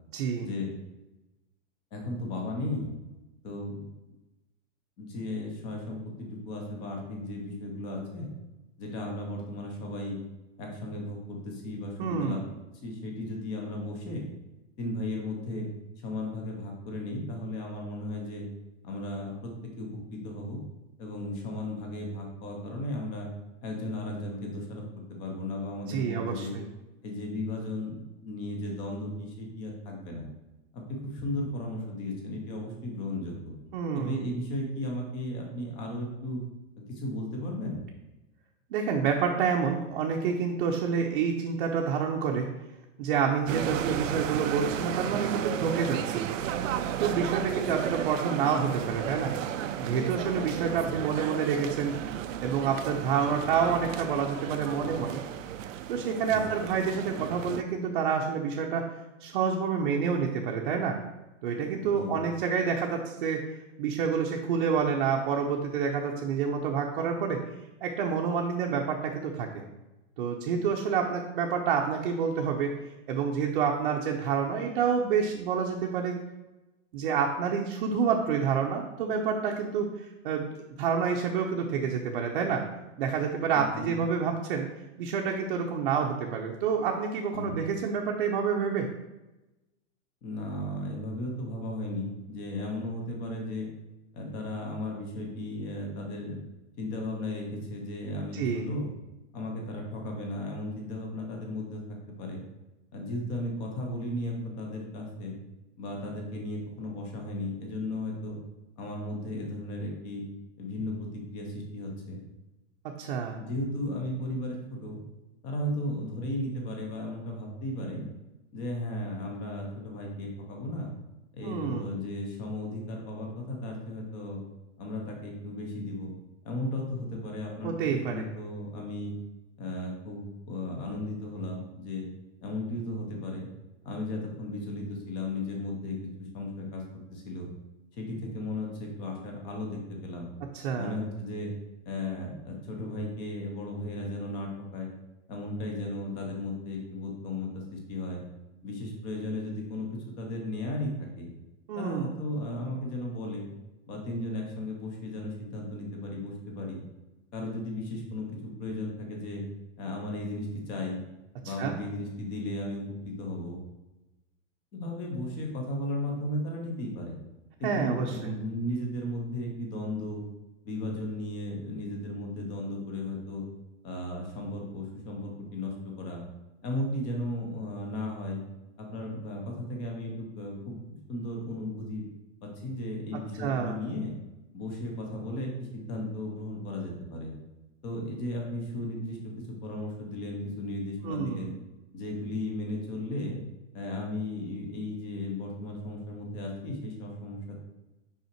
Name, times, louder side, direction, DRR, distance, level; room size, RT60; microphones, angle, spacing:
voice 1, 0.1-0.5 12.0-12.4 25.9-26.6 33.7-34.2 38.7-42.5 43.0-46.2 47.0-49.3 49.8-52.0 52.4-55.2 55.9-58.8 59.2-61.0 61.4-63.4 63.8-67.4 67.8-69.6 70.2-72.7 73.1-76.2 76.9-80.5 80.8-82.6 83.0-84.6 85.0-88.9 98.3-98.7 113.0-113.4 121.4-121.9 127.6-128.3 140.5-141.0 151.7-152.1 161.4-161.7 167.6-168.3 183.4-183.8 191.0-191.5, right 6 dB, 45° right, 0 dB, 0.6 m, -28 dB
voice 2, 1.9-2.9 3.4-3.7 5.0-8.3 8.8-10.2 10.6-12.4 12.8-14.2 14.8-15.7 16.0-18.5 18.8-20.6 21.0-23.3 23.6-24.8 25.2-26.5 27.0-30.3 30.7-33.5 33.9-36.4 36.9-37.8 50.6-51.0 56.2-56.5 61.8-62.2 83.5-84.0 87.3-87.7 90.2-93.7 94.1-96.4 96.8-98.9 99.3-102.4 102.9-105.3 105.8-108.4 108.8-110.2 110.6-112.2 113.4-115.0 115.4-118.0 118.5-120.9 121.3-124.4 124.8-126.1 126.4-129.1 129.6-132.1 132.4-133.5 133.8-136.8 137.1-137.5 137.9-140.3 140.8-141.5 141.9-144.9 145.3-148.2 148.6-151.3 151.7-153.4 153.9-156.8 157.3-159.4 159.8-161.0 161.4-163.6 164.7-167.2 167.6-170.2 170.6-173.4 173.8-176.2 176.6-178.4 178.8-180.8 181.1-182.0 182.4-184.1 184.5-187.3 187.8-191.5 191.9-193.4 193.7-197.6, left 1 dB, 15° left, 1 dB, 0.4 m, -35 dB
sound 1, 43.5-57.6, right 10 dB, 90° right, 0.6 m, -34 dB
5.6 x 4.9 x 4.4 m, 1.0 s
supercardioid pair, 170°, 38 cm